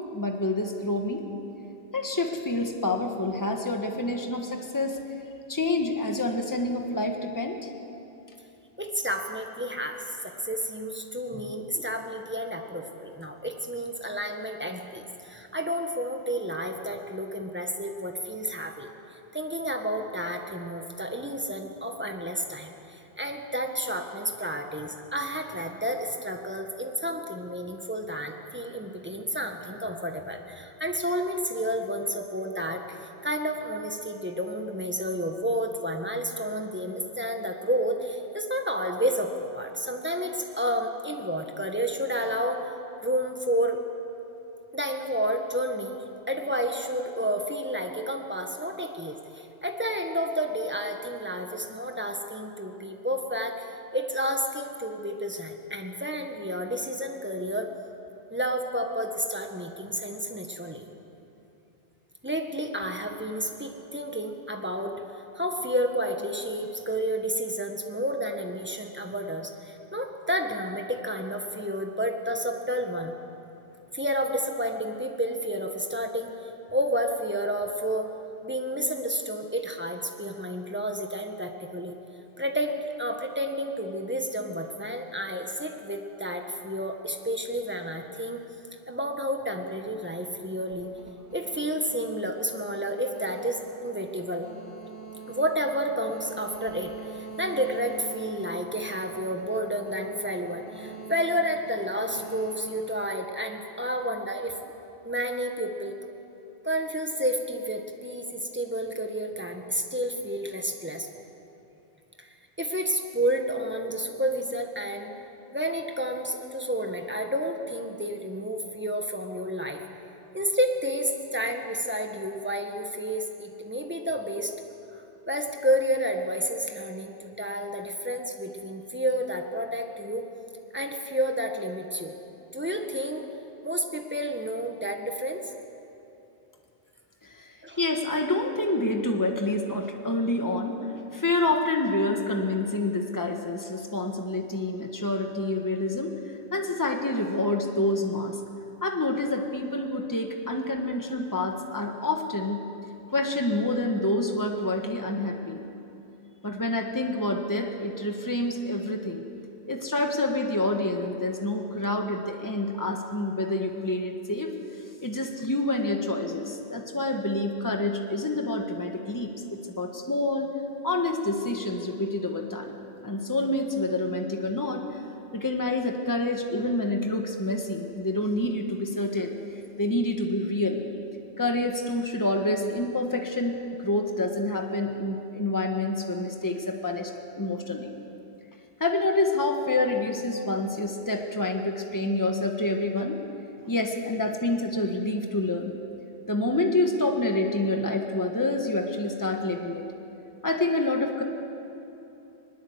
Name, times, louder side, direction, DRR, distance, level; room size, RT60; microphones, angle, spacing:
voice 1, 0.1-1.2 1.9-5.0 5.5-7.7 11.3-11.4 137.2-146.1 146.5-148.4 148.8-152.6 153.1-155.6 156.4-159.2 159.7-164.5 165.0-170.5 170.8-172.7 173.0-175.0 175.3-179.3 179.8-180.8 181.4-187.9 188.8-193.2 193.7-195.7 196.3-199.8 200.4-201.2, left 2 dB, 15° left, 3 dB, 1.6 m, -27 dB
voice 2, 8.8-18.9 19.3-32.8 33.2-42.6 43.0-43.8 44.7-46.0 46.3-53.6 53.9-57.7 58.3-60.9 62.2-64.9 65.3-73.1 73.9-76.3 76.7-78.1 78.4-81.9 82.4-88.4 88.9-90.9 91.3-94.5 95.3-104.7 105.0-105.9 106.6-111.1 112.2-112.3 112.6-115.1 115.5-119.8 120.3-124.5 124.9-130.3 130.7-132.2 132.5-133.3 133.6-135.4 137.6-137.8, equal, 10° right, 3 dB, 1.7 m, -30 dB
sound 1, 89.9-103.8, right 4 dB, 75° right, 4.5 m, -44 dB
21.0 x 20.5 x 8.1 m, 2.9 s
omnidirectional pair, 1.1 m